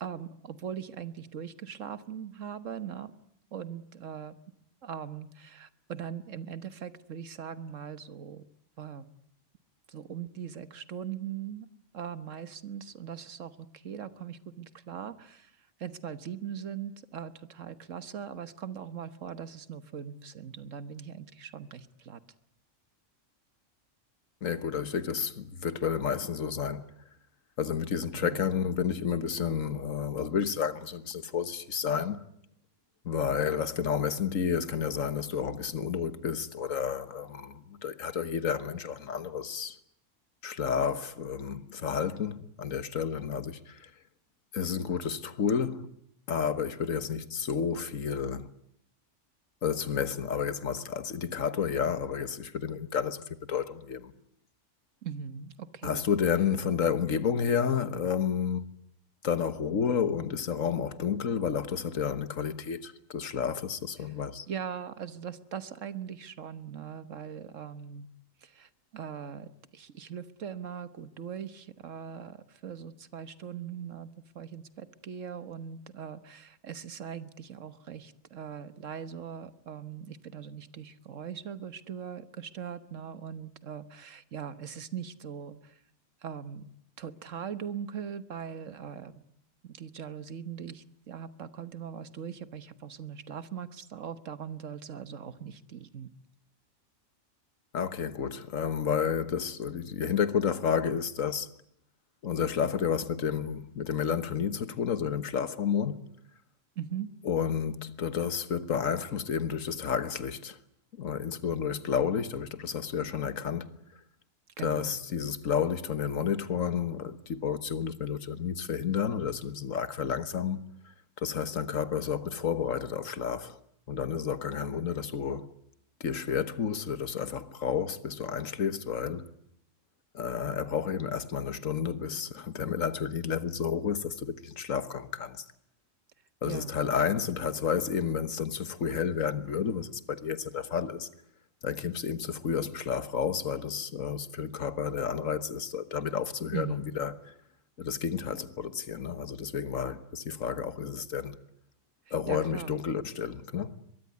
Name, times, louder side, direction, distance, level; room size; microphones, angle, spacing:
voice 1, 0.0-3.1 3.5-4.4 4.8-8.5 8.8-9.1 9.9-11.7 11.9-22.2 28.1-28.4 55.0-56.0 64.0-64.1 64.5-68.1 68.4-74.1 74.3-85.8 86.2-86.7 87.0-89.2 89.6-96.1 106.8-107.1 114.6-115.0 136.4-136.8 146.5-146.9 152.1-152.8, right 8 dB, 75° right, 1.6 m, -40 dB
voice 2, 24.4-26.9 27.6-32.2 33.1-39.8 40.4-43.9 44.5-45.9 46.3-48.5 49.6-54.1 55.8-58.7 59.2-64.5 97.7-101.5 102.2-106.0 107.3-110.6 111.0-113.8 114.6-120.6 121.2-123.6 123.9-125.5 126.0-129.3 130.1-135.5 136.4-141.1 141.6-147.1 147.8-151.4 152.1-153.8, left 7 dB, 85° left, 1.7 m, -31 dB
23.0 x 22.5 x 9.5 m
omnidirectional pair, 1.3 m